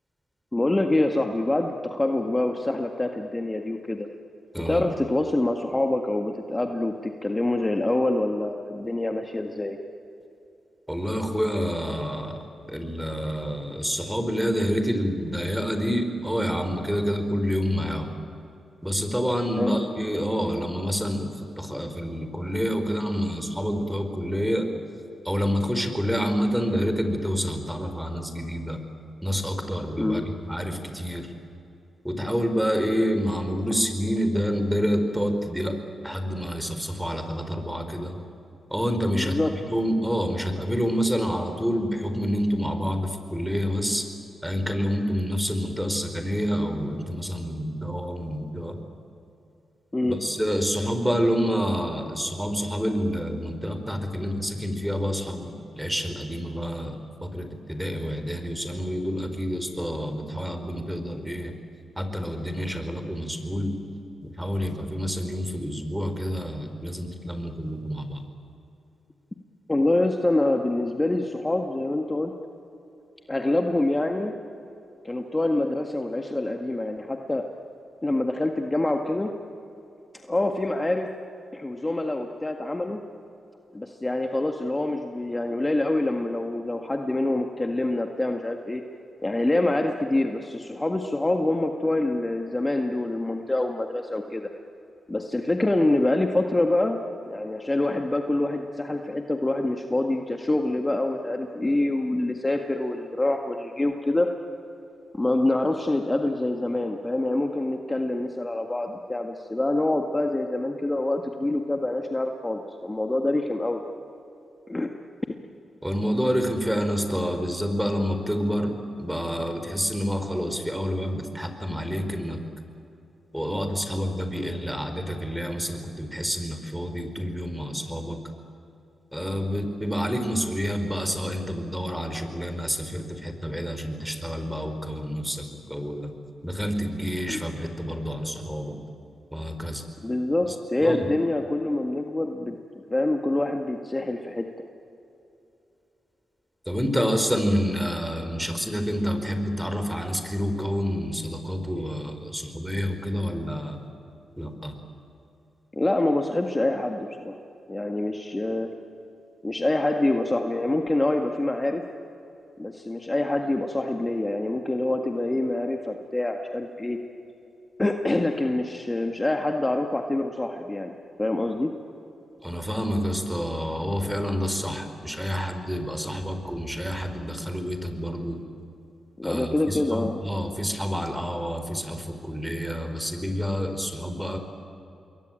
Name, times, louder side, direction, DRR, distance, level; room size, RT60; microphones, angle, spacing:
voice 1, 0.5-4.1 4.7-9.8 19.6-19.8 30.0-30.2 39.1-39.5 49.9-50.2 69.7-72.3 73.3-74.3 75.0-77.4 78.0-79.3 80.3-81.1 81.5-83.0 83.7-88.8 89.2-94.5 95.1-97.0 97.3-104.3 105.1-113.8 114.7-114.9 137.3-137.4 140.0-142.6 142.9-144.5 155.7-157.4 157.7-158.7 159.4-161.8 162.6-167.0 167.8-171.7 179.2-180.2, left 2 dB, 25° left, 4 dB, 1.8 m, -26 dB
voice 2, 4.5-4.9 10.9-12.4 12.7-18.1 18.8-24.7 25.2-28.8 29.2-31.3 32.0-35.8 36.0-38.2 38.7-44.1 44.4-48.8 50.0-61.6 62.0-63.8 64.2-68.2 115.8-122.5 123.3-128.2 129.1-136.1 136.4-138.8 139.3-139.8 140.8-141.1 146.7-153.9 154.4-154.8 172.4-178.4 179.2-184.4, equal, 5° right, 7 dB, 4.4 m, -28 dB
27.5 x 22.0 x 9.1 m, 2.7 s
supercardioid pair, 45°, 0 cm